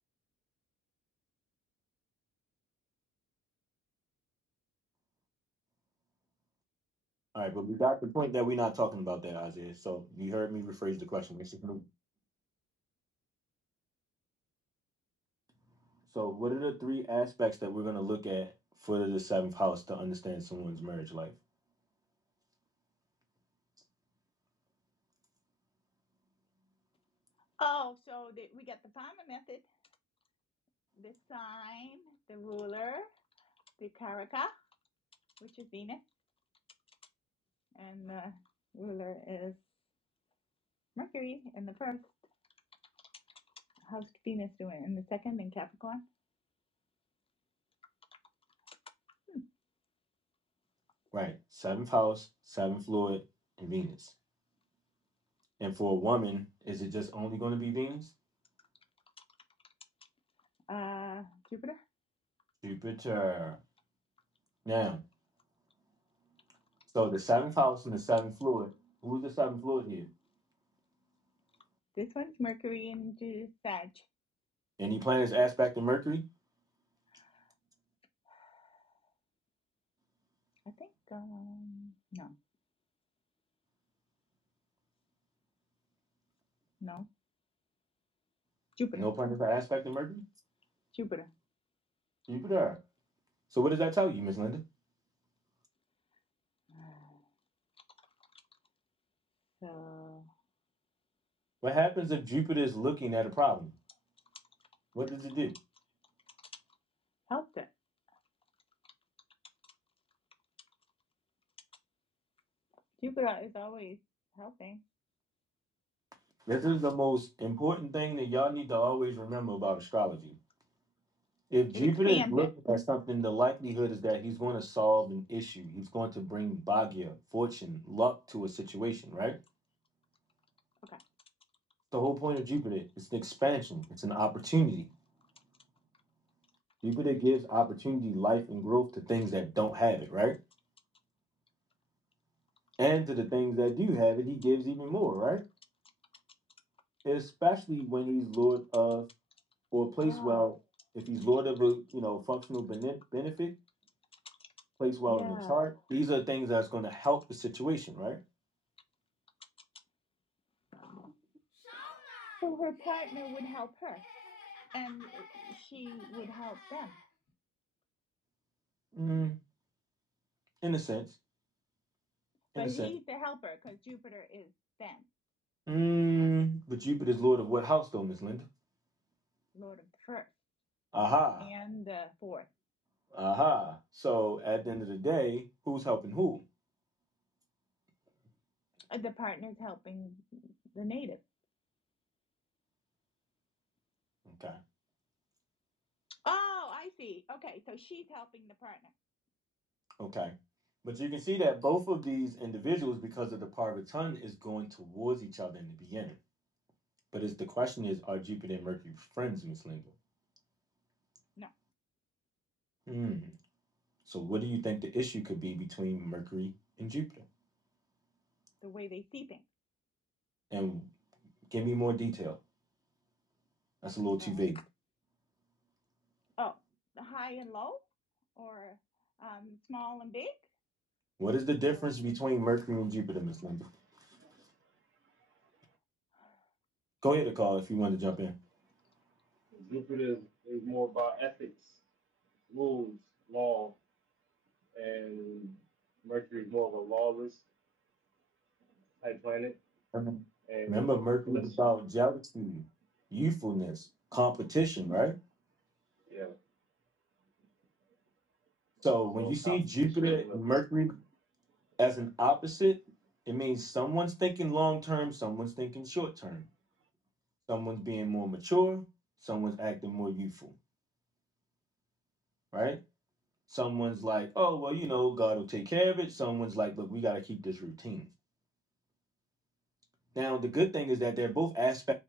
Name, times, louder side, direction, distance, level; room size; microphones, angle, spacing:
voice 1, 7.3-11.8 16.1-18.5 18.8-21.3 51.1-53.2 53.6-54.1 55.6-58.1 62.6-63.6 64.7-65.0 66.9-68.7 69.0-70.1 74.8-76.2 89.0-90.2 92.3-92.8 93.5-94.6 101.6-103.7 104.9-105.5 116.5-120.4 121.5-129.4 131.9-134.9 136.8-140.4 142.8-145.4 147.0-149.1 149.7-150.6 150.9-153.5 154.8-158.2 168.9-169.4 170.6-171.1 172.5-172.9 175.7-178.5 180.9-181.5 183.1-186.4 194.4-194.6 200.0-200.3 200.8-206.1 207.1-209.8 212.9-213.3 214.1-216.5 216.8-217.1 220.5-220.8 221.5-222.4 223.8-224.6 231.2-233.6 237.0-238.3 249.9-250.2 250.7-252.6 253.1-253.9 254.1-255.2 258.8-261.0 261.8-262.8 263.3-266.4 267.5-268.9 269.2-270.5 272.5-272.8 273.5-278.1 280.2-281.9, right 1 dB, 10° right, 0.8 m, -32 dB
voice 2, 27.6-29.6 31.0-33.1 33.8-34.6 35.4-36.0 37.7-38.4 38.7-39.5 41.0-42.0 43.8-46.0 48.7-48.8 49.3-49.4 60.7-61.8 72.0-74.0 77.1-77.4 78.3-78.8 80.8-82.4 86.8-87.1 88.8-89.1 90.9-91.3 96.7-97.2 99.6-100.3 107.3-107.7 113.0-114.0 114.4-114.8 121.7-122.5 130.8-131.0 150.0-150.5 155.1-155.7 160.7-161.1 161.7-162.0 162.4-164.0 164.7-167.0 172.6-174.5 174.8-175.0 179.5-180.2 181.4-182.5 188.9-190.2 190.7-191.2 196.2-198.8 211.4-211.5 218.6-219.4 224.2-224.5 226.4-226.5 227.0-227.8 228.4-228.8 229.2-230.4 231.7-231.9 236.2-236.4, left 4 dB, 20° left, 0.5 m, -40 dB
Laughter, 161.5-162.5 162.8-163.7 163.9-167.3, left 5 dB, 65° left, 1.2 m, -50 dB
voice 3, 239.5-241.7 242.5-243.0 243.3-243.7 244.7-245.6 246.0-247.4 249.0-249.5 250.5-250.9 251.3-251.5 256.1-256.3 259.2-260.4, right 5 dB, 45° right, 1.1 m, -36 dB
3.4 x 2.3 x 2.8 m
cardioid pair, 90°, 30 cm